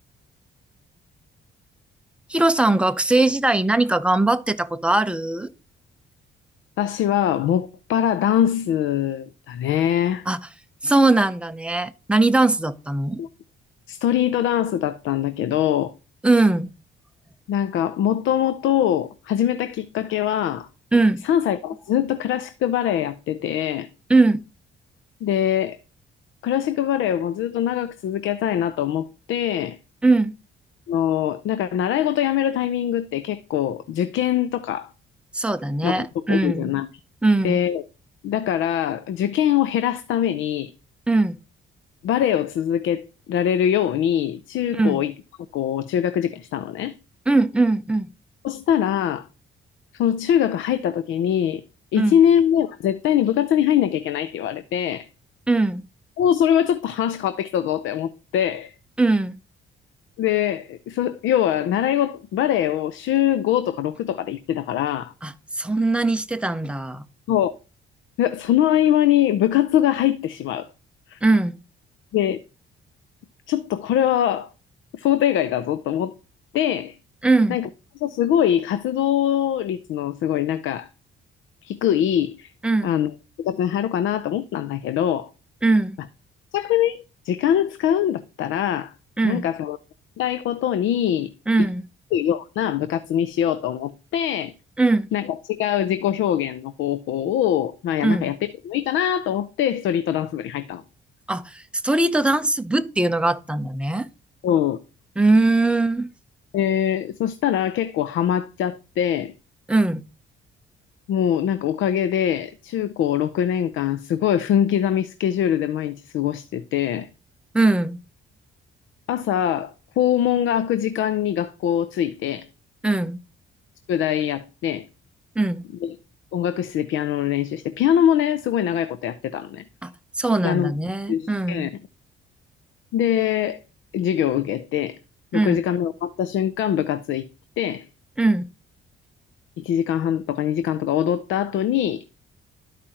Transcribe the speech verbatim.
ヒロさん学生時代何か頑張ってたことある？私はもっぱらダンスだね。あ、そうなんだね。何ダンスだったの？ストリートダンスだったんだけど、うん、なんかもともと始めたきっかけは、うん、さんさいからずっとクラシックバレエやってて、うん、で、クラシックバレエをもうずっと長く続けたいなと思って、うん。もうなんか習い事辞めるタイミングって結構受験とかそうだね。のところじゃうん、ない。うん、で、だから受験を減らすために、うん、バレエを続けられるように中高うん、一高中学受験したのね。うん、うん、うん、そしたらその中学入った時に1うん、年目は絶対に部活に入んなきゃいけないって言われて、うん、おーそれはちょっと話変わってきたぞって思って、うん、でそ要は習い事バレエを週ごとかろくとかで行ってたから、あ、そんなにしてたんだ。そうでその合間に部活が入ってしまう。うん、でちょっとこれは想定外だぞと思って、うん、なんかすごい活動率のすごいなんか低いうん、あの部活に入ろうかなと思ったんだけど、うん、まあ、せっかくね、時間使うんだったら、うん、なんかその、やりたいことに行うん、くような部活にしようと思って、うん、なんか違う自己表現の方法を、まあ、やなんかやっうん。てみてもいいかなと思って、ストリートダンス部に入ったの。あ、ストリートダンス部っていうのがあったんだね。うん。うーん、えーそしたら結構ハマっちゃって、うん、もうなんかおかげで中高ろくねんかんすごい分刻みスケジュールで毎日過ごしてて、うん、朝校門が開く時間に学校着いてうん、宿題やって、うん。で音楽室でピアノの練習して、ピアノもねすごい長いことやってたのね。あ、そうなんだピアノの練ね。習しうん、て、で授業を受けて6うん、時間目終わった瞬間部活行って、うん、いちじかんはんとかにじかんとか踊った後に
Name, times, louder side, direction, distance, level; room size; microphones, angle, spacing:
voice 1, 2.3-5.5 10.3-10.4 10.8-13.2 16.2-16.7 20.9-21.2 24.1-24.4 30.0-30.3 35.3-36.7 37.2-37.6 41.1-41.4 44.7-45.0 47.3-48.1 52.0-52.1 55.5-55.8 59.0-59.4 65.2-67.0 71.2-71.6 77.2-77.6 82.6-82.9 85.6-86.0 89.2-89.4 91.5-91.9 94.8-95.1 98.0-98.3 101.3-104.1 105.2-106.1 109.7-110.0 117.5-118.0 122.8-123.2 125.4-125.6 129.8-129.9 130.1-131.7 135.3-135.6 138.2-138.5, right 2 dB, 5° right, 0.7 m, -20 dB
voice 2, 6.8-10.3 13.2-13.3 13.9-15.9 17.5-20.7 21.2-23.9 25.2-25.8 26.4-29.8 30.9-34.9 35.8-36.9 37.4-37.8 38.2-40.7 42.0-45.1 45.5-47.0 48.4-49.3 49.9-51.6 51.9-55.1 56.2-58.7 60.2-65.1 67.3-67.5 68.2-70.7 71.1-71.2 72.1-72.4 73.5-74.5 74.9-76.1 76.5-77.0 77.5-77.7 78.0-80.9 81.6-82.5 82.8-83.1 83.4-85.3 86.5-88.9 89.2-89.8 90.2-91.3 92.1-94.5 95.1-98.4 98.6-100.8 104.4-104.8 106.5-109.3 111.1-117.1 119.1-122.5 123.9-124.9 125.8-126.0 126.3-129.6 130.4-130.7 131.1-131.7 132.9-133.6 133.9-135.0 135.3-137.3 137.6-137.9 139.6-142.0, left 10 dB, 80° left, 0.6 m, -23 dB
12.5 x 5.0 x 2.9 m
cardioid pair, 90°, 20 cm